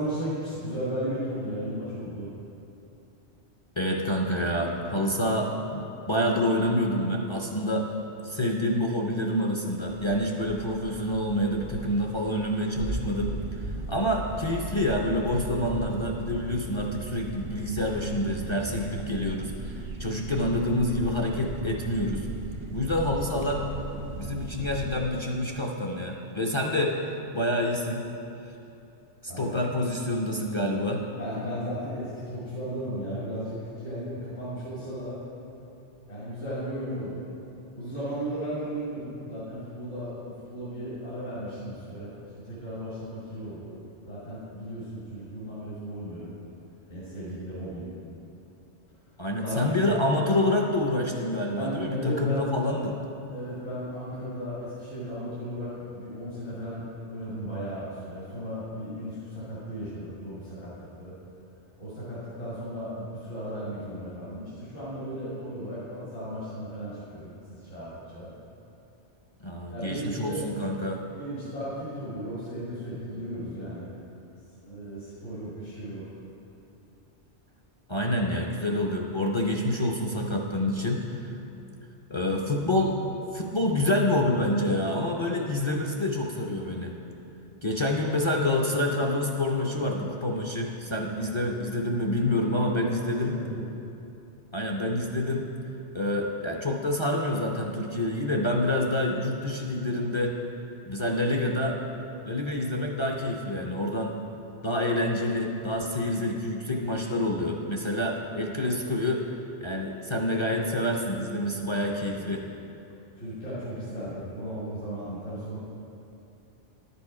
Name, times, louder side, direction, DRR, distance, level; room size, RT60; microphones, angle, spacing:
voice 1, 0.0-2.3 29.3-29.6 31.1-35.2 36.1-37.3 37.7-42.2 42.4-43.8 44.1-46.3 46.9-47.9 49.4-49.9 51.5-52.5 53.3-61.1 61.8-68.3 69.7-70.5 71.2-73.9 74.6-76.1 82.5-82.7 92.7-93.7 112.1-112.4 113.2-115.6, equal, 70° left, -10 dB, 2.7 m, -35 dB
voice 2, 3.8-7.9 8.2-13.4 13.9-22.3 22.7-23.6 24.2-27.0 27.3-28.1 29.4-31.0 49.2-53.0 69.4-71.0 77.9-81.3 82.1-83.0 83.3-86.9 87.6-93.4 94.5-95.4 95.9-100.4 100.9-101.8 102.2-104.2 104.6-109.2 109.6-112.5, left 1 dB, 35° left, 0 dB, 0.5 m, -27 dB
sound 1, 9.9-25.1, right 2 dB, 35° right, 0.5 m, -37 dB
11.0 x 6.9 x 4.8 m, 2.7 s
omnidirectional pair, 1.2 m